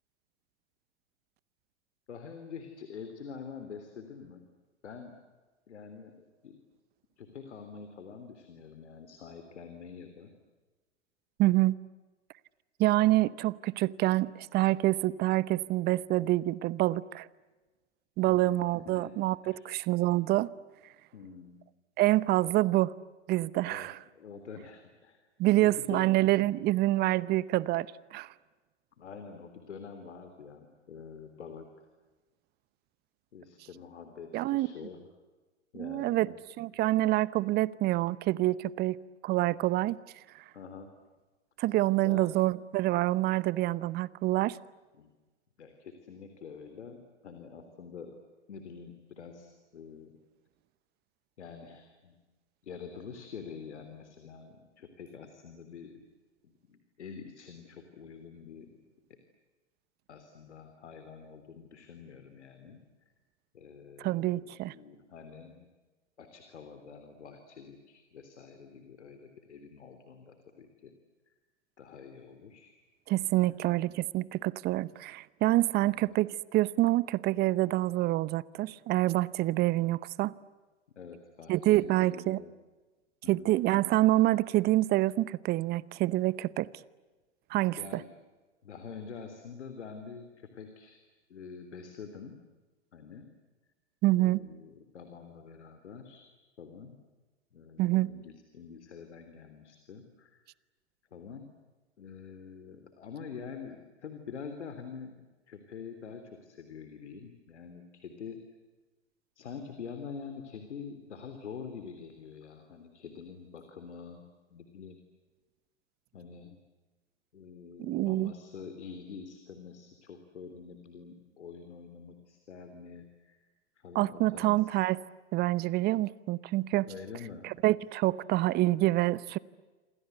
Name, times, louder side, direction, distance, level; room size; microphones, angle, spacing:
voice 1, 2.1-4.5 4.8-5.2 5.7-6.6 7.2-10.3 18.3-19.1 19.4-19.6 21.1-21.7 23.6-25.3 25.6-26.1 29.0-31.7 33.3-35.1 35.7-36.3 40.5-41.0 42.0-42.3 44.9-45.1 45.6-48.2 48.5-50.1 51.4-52.2 52.6-56.0 56.4-58.7 60.1-62.8 63.5-65.7 66.2-70.9 71.8-72.7 73.4-73.8 75.8-76.2 81.0-82.5 83.2-83.5 87.8-88.1 88.6-91.0 91.3-92.4 92.9-93.3 94.2-96.3 96.6-97.0 97.5-100.4 101.1-101.5 102.0-108.4 109.4-115.0 116.1-116.6 117.3-123.4 123.8-124.7 126.8-127.5, left 6 dB, 70° left, 3.5 m, -46 dB
voice 2, 11.4-11.8 12.8-17.3 18.2-20.5 22.0-22.9 23.3-24.0 25.4-28.3 34.3-34.7 35.8-39.0 39.2-40.0 41.6-44.6 64.0-64.7 73.1-80.3 81.5-82.4 83.3-86.7 87.5-87.8 94.0-94.4 97.8-98.1 117.8-118.3 123.9-125.0 125.3-126.9 127.6-129.4, right 17 dB, 30° right, 0.8 m, -27 dB
27.5 x 27.0 x 8.1 m
figure-of-eight pair, 105°, 35 cm